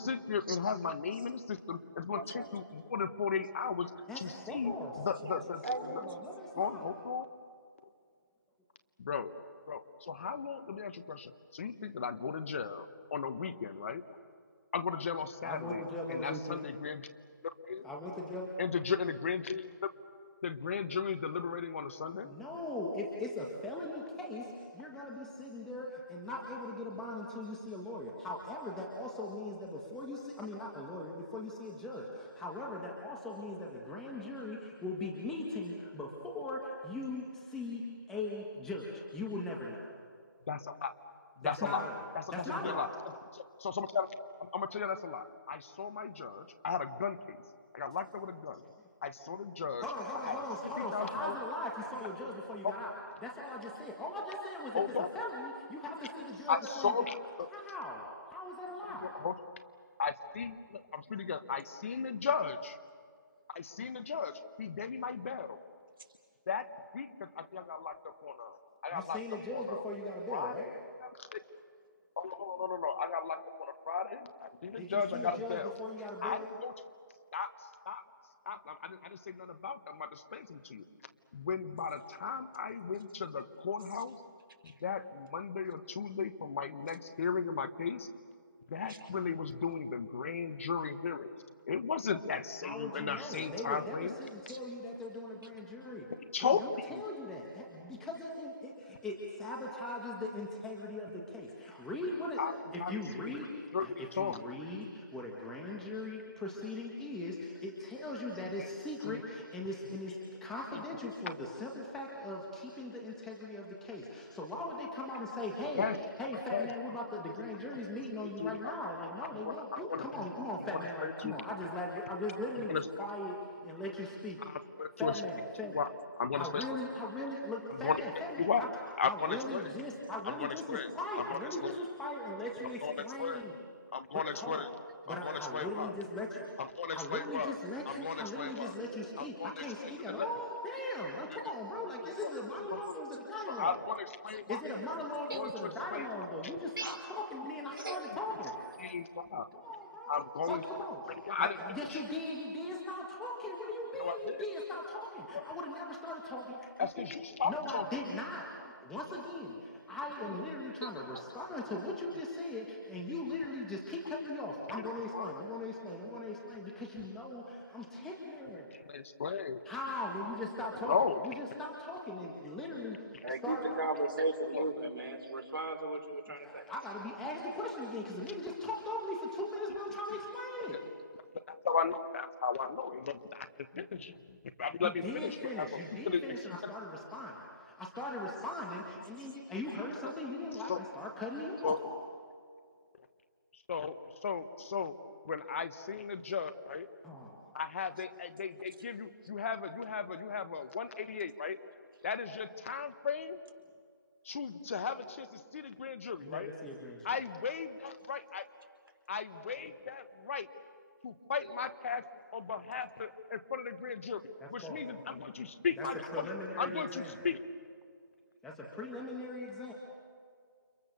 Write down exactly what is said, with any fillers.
sit there and has my name in the system, it's going to take you more than forty-eight hours to see the the the. the hold on, hold on, bro, bro. So how long? Let me ask you a question. So you think that I go to jail on the weekend, right? I go to jail on Saturday, and that's Sunday grand. I went to jail. And the and the grand the grand jury is deliberating on a Sunday. No, if it's a felony case, you're gonna be sitting there and not able to get a bond until you see a lawyer. However, that also means that before you see, I mean not a lawyer, before you see a judge. However, that also means that the grand jury will be meeting before you see a judge. You will never know. That's a lot. That's, that's a lot. That's, that's, that's a lot. So, so, so I'm, I'm gonna tell you that's a lot. I saw my judge. I had a gun case. I got locked up with a gun. I saw the judge. Hold on, hold on, hold on. Hold on. So how's it a lie if you saw your judge before you got out? That's all I just said. All I just said was if it's a felony, you have to see the judge I before saw you got out. How? How is that a lie? I see. I'm speaking again. I seen the judge. I seen the judge. He gave me my bail. That week, I think I got locked up on a. I got you seen the judge before you got a bail, right? Oh no, no, no, no! I got locked up on a Friday. I seen the judge. I got a bail. Before you got a bail? I didn't go to. Stop! Stop! I didn't, I didn't say nothing about that. I'm about to explain something to you. When by the time I went to the courthouse that Monday or Tuesday for my next hearing in my case, that's when they was doing the grand jury hearings. It wasn't that same in that same they time frame. They would tell you that they're doing a grand jury. They told me. They don't tell you that, that because it, it, it sabotages the integrity of the case. Read what it. I, if I, you read, if you read what a grand jury proceeding is, it tells you that it's secret and it's and it's confidential for the simple fact of keeping the integrity of the case. So why would they come out and say, "Hey, hey, fat man, we're about to, the grand jury's meeting on you right now"? Like, no, they won't. Ooh, come on, come on, fat man, like, come on. I just let I just literally was quiet and let you speak. Fat man, check. I'm going to I really, I really look. Fat man, fat man. I, I, I really just, I really just was quiet. I really just was quiet and let you explain. I'm going to explain. I'm going to explain. I really just let you. I'm going to explain. I really just let you. I really just let you speak. I can't speak at all. Damn! Like, come on, bro. Like, this is a monologue or is it a dialogue? Is it a monologue or is it a dialogue? Though you just stopped talking to me and I started talking. I'm going to. Yes, you did. You did stop talking. What do you mean? You did stop talking. I would have never started talking. That's because you stopped. No, I did not. Once again, I am literally trying to respond to what you just said, and you literally just keep cutting me off. I'm going to explain. I'm going to explain. I'm going to explain because you know I'm taking it. Explain. How? When you just stop talking. No. You just stop talking and literally. Hey, keep the conversation moving, man. Respond to what you were trying to say. I got to be asked the question again because the nigga just talked over me for two minutes when I'm trying to explain it. That's how I know. That's how I know. But I can finish. Let me finish. You did finish and I started responding. I started responding, and then you, and you heard something you didn't like so, and start cutting me off. So, so, so, when I seen the judge, right? Oh. I have they, they, they give you, you have a, you have a, you have a one eighty-eight, right? That is your time frame to to have a chance to see the grand jury, right? Grand jury. I waived that right. I, I waived that right to fight my case on behalf of in front of the grand jury, That's which means that I'm going to speak. My I'm going exam. to speak. That's a preliminary exam.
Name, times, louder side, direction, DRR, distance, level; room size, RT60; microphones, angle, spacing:
voice 1, 0.0-5.9 6.5-7.2 9.0-9.3 9.7-14.0 14.7-17.1 17.6-17.9 18.6-19.6 20.4-22.3 40.5-40.9 41.4-41.9 42.1-42.9 43.3-44.1 44.4-47.4 47.7-48.6 49.0-49.8 50.2-50.4 50.8-51.3 52.6-52.7 54.7-55.1 56.5-57.5 59.0-59.3 60.0-62.8 63.5-65.6 66.5-66.7 66.9-68.6 68.8-69.2 69.5-69.8 70.3-71.4 72.2-75.7 76.2-76.7 77.3-77.5 77.8-78.0 78.5-80.8 81.3-84.2 84.6-88.1 88.7-91.3 91.7-94.2 96.3-97.0 102.4-102.5 102.8-102.9 103.2-103.4 103.7-104.4 108.6-108.7 109.0-109.2 110.7-111.1 115.7-116.0 116.5-116.7 118.2-118.7 119.4-120.3 120.7-121.4 122.7-122.8 124.4-125.2 125.6-125.9 126.2-126.6 127.8-128.0 128.4-128.6 129.0-129.7 130.3-130.9 131.2-131.8 132.8-133.4 133.9-134.7 135.1-135.9 136.6-137.6 137.9-138.7 139.2-140.3 141.3-141.4 142.2-142.3 142.7-142.8 143.5-144.6 145.3-146.1 148.8-149.4 150.1-150.6 151.3-151.6 151.9-152.0 154.0-154.4 155.3-155.4 156.8-157.8 160.3-160.4 164.8-165.4 168.8-169.6 170.7-171.2 174.5-174.6 181.6-185.3 185.6-185.7 186.0-186.2 186.6-186.7 190.7-190.8 191.6-191.8 193.0-193.1 193.7-195.0 195.2-196.9 197.5-201.6 202.0-203.4 204.2-206.5 207.0-208.4 209.1-210.5 211.0-212.0 212.3-214.2 214.5-216.2 216.6-217.4, left 6 dB, 40° left, 10 dB, 1.4 m, -36 dB
voice 2, 2.1-2.5 5.2-6.5 84.6-84.7 88.9-89.1 94.5-94.6 138.8-139.3 145.3-145.4 146.8-147.0 147.8-148.0 148.8-148.9 160.8-160.9 173.2-176.6, right 2 dB, 85° right, 3 dB, 4.9 m, -37 dB
voice 3, 4.1-4.9 5.7-6.9 15.4-16.7 17.8-18.5 22.2-39.8 41.4-41.9 42.3-42.9 49.8-52.9 53.2-54.8 55.1-57.2 57.5-59.1 68.9-70.7 74.8-76.5 92.6-96.1 96.4-102.4 102.7-103.5 103.8-123.4 123.6-124.4 125.0-125.7 126.3-128.7 129.0-133.6 134.1-134.6 135.1-136.4 136.9-143.7 144.5-148.5 149.5-151.0 151.4-157.0 157.4-168.7 169.6-170.9 171.2-173.0 173.4-173.6 176.4-180.8 184.8-191.8 197.0-197.4 206.2-207.1 214.4-214.8 215.8-215.9 216.1-217.1 218.4-219.7, left 2 dB, 5° left, -2 dB, 1.7 m, -40 dB
30.0 x 28.0 x 6.9 m, 2.1 s
figure-of-eight pair, 165°, 11 cm